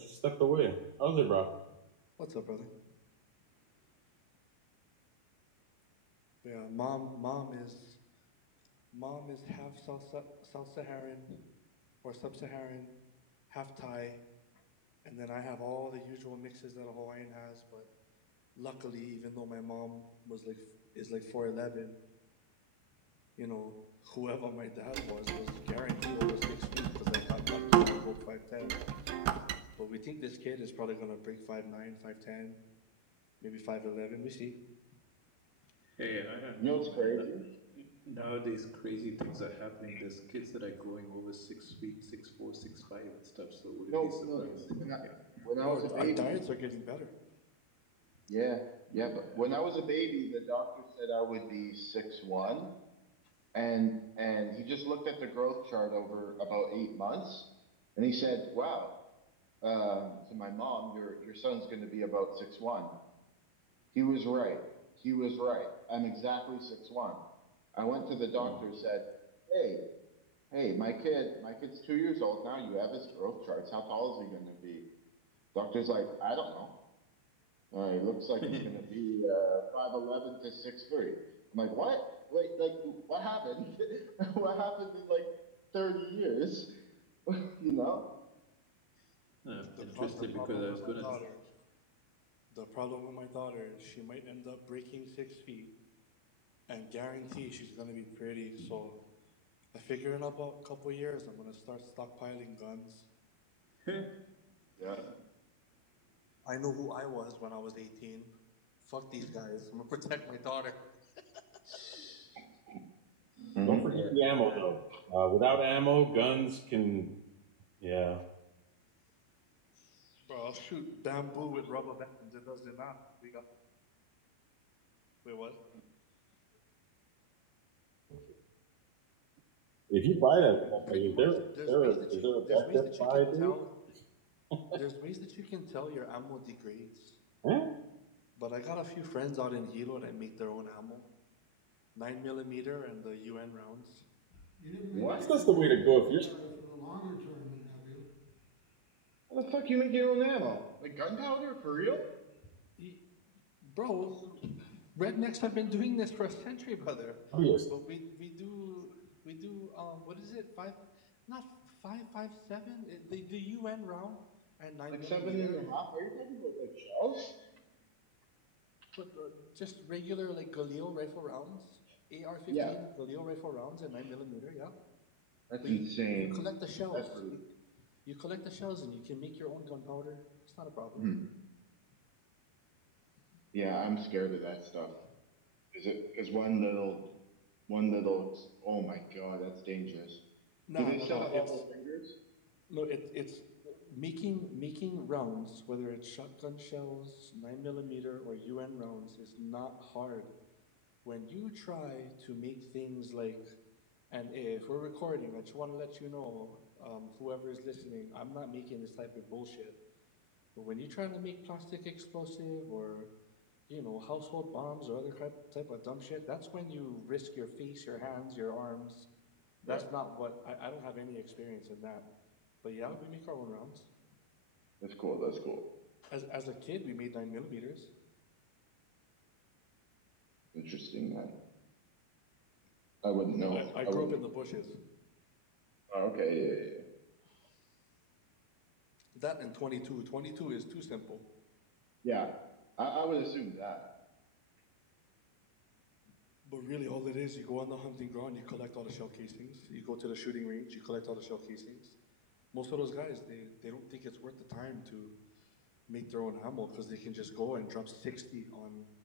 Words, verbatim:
Stepped away. How's it, bro? What's up, brother? Yeah, mom, mom is, mom is half South South Saharan or Sub-Saharan, half Thai, and then I have all the usual mixes that a Hawaiian has. But luckily, even though my mom was like is like four eleven, you know, whoever my dad was was guaranteed over six feet because I got lucky to go five ten. But we think this kid is probably gonna break five nine, five ten, maybe five eleven. We see. Hey, I have no crazy. Nowadays, crazy things are happening. There's kids that are growing over six feet, six four, six five, and stuff. So would it no, be surprising? No. When I, when I was a baby, our diets are getting better. Yeah, yeah. But when I was a baby, the doctor said I would be six one, and and he just looked at the growth chart over about eight months, and he said, "Wow." Uh, to my mom, your your son's going to be about six one. He was right. He was right. I'm exactly six one. I went to the doctor and said, hey, hey, my kid, my kid's two years old now. You have his growth charts. How tall is he going to be? Doctor's like, I don't know. Uh, he looks like he's going to be uh, five eleven to six three. I'm like, what? Wait, like, what happened? What happened in like thirty years? You know? Uh, interesting because I was gonna. Daughter, the problem with my daughter is she might end up breaking six feet, and guarantee she's gonna be pretty. So, I figure in about a couple years I'm gonna start stockpiling guns. Yeah. I know who I was when I was eighteen. Fuck these guys. I'm gonna protect my daughter. Don't forget the ammo though. Uh, without ammo, guns can, yeah. Bro, I'll shoot bamboo with rubber bands. It doesn't matter. We got. Wait, what? If you buy that, is there, there's there, ways that you, there there's ways that you can tell. There's ways that you can tell your ammo degrades. Huh? But I got a few friends out in Hilo that make their own ammo, nine millimeter and the U N rounds. What? That's the way to go if you're. For the longer term. How the fuck you make your own ammo? Like gunpowder? For real? Bro, rednecks have been doing this for a century, brother. Oh, yes. But we, we do, we do, um, what is it? Five, not five, five, seven? The, the U N round and nine. Like seven and a half? Are you talking about like shells? But uh, just regular like Galil rifle rounds, A R fifteen yeah. Galil rifle rounds and nine millimeter, yeah. That's but insane. You collect the shells. That's really... You collect the shells and you can make your own gunpowder. It's not a problem. Hmm. Yeah, I'm scared of that stuff. Is it? Because one little, one little. Oh my God, that's dangerous. No, Do they no, sell no, it's, fingers? No, it, it's making making rounds, whether it's shotgun shells, nine millimeter, or U N rounds, is not hard. When you try to make things like, and if we're recording, I just want to let you know. Um, whoever is listening, I'm not making this type of bullshit. But when you're trying to make plastic explosive or, you know, household bombs or other type of dumb shit, that's when you risk your face, your hands, your arms. That's yeah. not what, I, I don't have any experience in that. But yeah, we make our own rounds. That's cool, that's cool. As, as a kid, we made nine millimeters. Interesting, man. I wouldn't know. I, I grew I up in the bushes. Oh, okay, yeah, yeah, yeah. That and twenty-two. twenty-two is too simple. Yeah, I, I would assume that. But really, all it is, you go on the hunting ground, you collect all the shell casings. You go to the shooting range, you collect all the shell casings. Most of those guys, they, they don't think it's worth the time to make their own ammo because they can just go and drop sixty on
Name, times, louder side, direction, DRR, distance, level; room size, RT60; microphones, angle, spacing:
voice 1, 0.0-1.5 113.7-114.8 115.1-117.1 117.8-118.2 128.1-128.3 129.9-131.4 131.7-133.5 134.5-134.8 137.4-137.8 145.2-146.3 157.3-157.7, right 9 dB, 70° right, 8 dB, 2.1 m, -28 dB
voice 2, 2.2-2.7 6.4-8.0 8.9-11.4 12.0-12.9 13.5-14.2 15.1-17.9 18.6-20.6 21.0-21.9 23.4-23.7 24.0-28.8 29.8-32.6 33.4-34.6 39.9-40.0 45.6-47.1 89.7-90.1 90.4-91.4 92.5-95.7 96.7-98.9 99.7-103.0 106.4-108.3 108.9-110.7 111.7-111.8 119.8-122.9 123.2-123.4 125.3-125.6 130.4-131.3 131.6-132.8 133.1-133.7 134.7-137.2 138.4-141.0 142.0-144.0 152.8-153.0 153.6-157.2 157.7-158.9 159.3-160.7 161.3-164.2 164.6-165.6 169.0-171.8 172.1-174.7 175.6-175.8 176.1-177.4 178.1-180.2 180.5-181.1 190.7-191.6 192.7-200.2 201.1-203.6 204.1-209.7 210.6-213.1 213.7-219.1 219.6-222.0 222.6-223.8 226.0-227.9 233.4-234.8 239.1-241.2 246.4-251.9 252.5-255.1 255.9-258.9, left 7 dB, 80° left, 8 dB, 3.9 m, -42 dB
sound 1, 24.9-28.3 28.6-29.6, right 10 dB, 90° right, 3.5 m, -32 dB
voice 3, 35.9-37.2 37.7-44.9 45.4-45.5 48.9-49.5 52.4-52.5 68.4-68.6 78.4-79.0 89.0-89.1 89.4-91.1 98.6-98.7 103.8-104.0 104.8-105.1 109.2-109.3 111.6-112.4 113.4-113.6 113.9-114.1 114.4-114.6, right 1 dB, 25° right, 7 dB, 1.8 m, -43 dB
voice 4, 36.6-37.4 43.9-45.0 45.5-46.2 48.3-48.6 48.9-50.7 51.0-52.7 53.5-57.4 58.0-58.9 59.6-62.9 63.9-64.6 65.0-67.2 67.7-69.0 69.5-69.8 70.5-74.8 75.6-76.7 77.7-81.1 81.5-82.0 82.3-85.3 85.7-86.8 87.3-88.0 104.8-105.1 112.4-112.8 113.4-113.8 114.9-115.0 144.9-145.2 149.3-152.0 164.9-167.3 172.5-172.7 175.5-176.4 176.9-177.3 181.0-181.2 183.5-184.9 185.7-187.0 187.7-190.2 190.8-192.1 219.7-219.8 222.9-223.0 224.8-225.6 230.5-231.3 233.0-233.6 233.9-234.1 235.9-236.8 242.0-242.3 242.8-243.9, right 5 dB, 55° right, 4 dB, 2.1 m, -35 dB
voice 5, 144.6-148.1, right 1 dB, 50° left, 1 dB, 8.8 m, -44 dB
24.5 x 15.5 x 9.6 m, 0.96 s
omnidirectional pair, 4.9 m